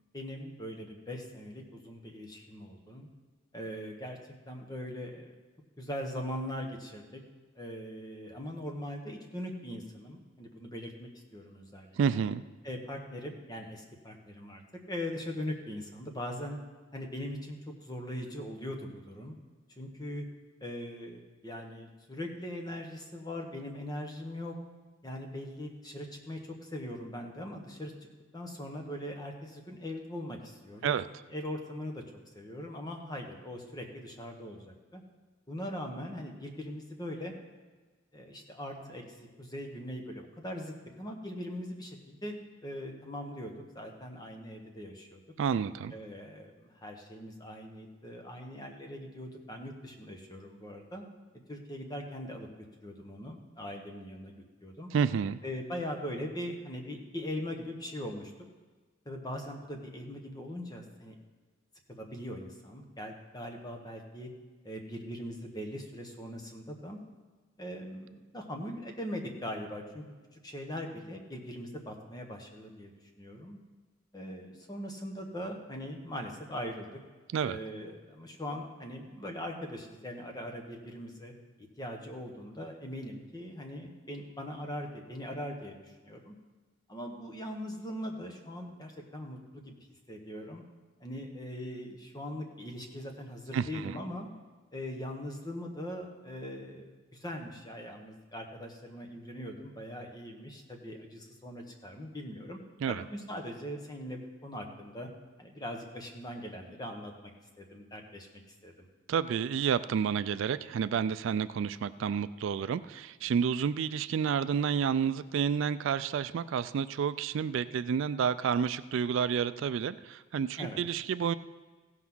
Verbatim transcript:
Benim böyle bir beş senelik uzun bir ilişkim oldu. Eee, gerçekten, böyle, çok güzel zamanlar geçirdik. Eee, ama normalde iç dönük bir insanım. Hani, bunu belirtmek istiyorum Hı özellikle. hı. Eee, partnerim, yani eski partnerim artık, eee, dışa dönük bir insandı. Bazen, hani, benim için çok zorlayıcı oluyordu bu durum. Çünkü, eee, yani, sürekli enerjisi var, benim enerjim yok. Yani, belli, dışarı çıkmayı çok seviyorum ben de ama dışarı çıktıktan sonra, böyle, ertesi gün evde olmak istiyorum. Evet. Ev ortamını da çok seviyorum ama hayır, o sürekli dışarıda olacaktı. Buna rağmen, hani, birbirimizi, böyle, eee, işte, artı eksi, kuzey güney, böyle, o kadar zıttık ama birbirimizi bir şekilde, eee, tamamlıyorduk. Zaten aynı evde de yaşıyorduk. Anladım. Eee, her şeyimiz aynıydı. Aynı yerlere gidiyorduk. Ben yurt dışında yaşıyorum bu arada. E, Türkiye'ye giderken de alıp götürüyordum onu. Ailemin yanına götürüyordum. Hı hı. Eee, bayağı böyle bir, hani, bir bir elma gibi bir şey olmuştuk. Tabii bazen bu da bir elma gibi olunca hani, sıkılabiliyor insan. Gel galiba belki, eee, birbirimizi belli süre sonrasında da, emm, tahammül edemedik galiba. Çünkü küçük şeyler bile birbirimize batmaya başladı diye düşünüyorum. Eee, sonrasında da, hani, maalesef ayrıldık. Evet. Eee, ama şu an, hani, böyle arkadaşız. Yani ara ara birbirimize ihtiyacı olduğunda eminim ki, hani, beni bana arar diye beni arar diye düşünüyorum. Ama bu yalnızlığımla da şu an gerçekten mutlu gibi hissediyorum. Hani, eee, şu anlık bir ilişkiye zaten Hı hazır değilim hı. ama, eee, yalnızlığımı da, eee, güzelmiş ya yalnızlık. Arkadaşlarıma imreniyordum, bayağı iyiymiş. Tabii acısı sonra çıkar mı bilmiyorum. Ya, Evet. bugün sadece seninle bu konu hakkında, hani, birazcık başımdan gelenleri anlatmak istedim, dertleşmek istedim. Tabii, iyi yaptın bana gelerek. Hani, ben de seninle konuşmaktan mutlu olurum. Şimdi uzun bir ilişkinin ardından yalnızlıkla yeniden karşılaşmak aslında çoğu kişinin beklediğinden daha karmaşık duygular yaratabilir. Hani, çünkü Evet. ilişki boyun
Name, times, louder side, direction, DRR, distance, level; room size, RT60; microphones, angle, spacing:
voice 1, 0.1-3.1 3.5-4.2 4.5-5.3 5.8-7.2 7.6-12.2 12.6-16.6 16.9-19.3 19.8-20.2 20.6-24.5 25.0-27.9 28.3-30.9 31.3-32.0 32.3-35.0 35.5-37.3 38.1-39.0 39.4-42.3 42.6-45.2 45.9-51.0 51.5-52.5 52.8-54.3 54.6-54.9 55.4-58.3 59.0-61.1 61.9-64.3 64.6-67.0 67.6-70.0 70.4-72.9 73.2-73.6 74.1-76.9 77.4-81.3 81.6-86.3 86.9-89.7 90.1-90.6 91.0-94.3 94.7-102.6 102.9-105.1 105.4-107.3 107.6-108.8 120.6-120.8, equal, 20° left, 2 dB, 1.2 m, -41 dB
voice 2, 12.0-12.4 30.8-31.0 45.4-45.9 54.9-55.4 77.3-77.6 93.5-93.9 102.8-103.0 109.1-121.3, right 7 dB, 65° right, 14 dB, 0.3 m, -30 dB
15.5 x 5.8 x 6.1 m, 1.3 s
head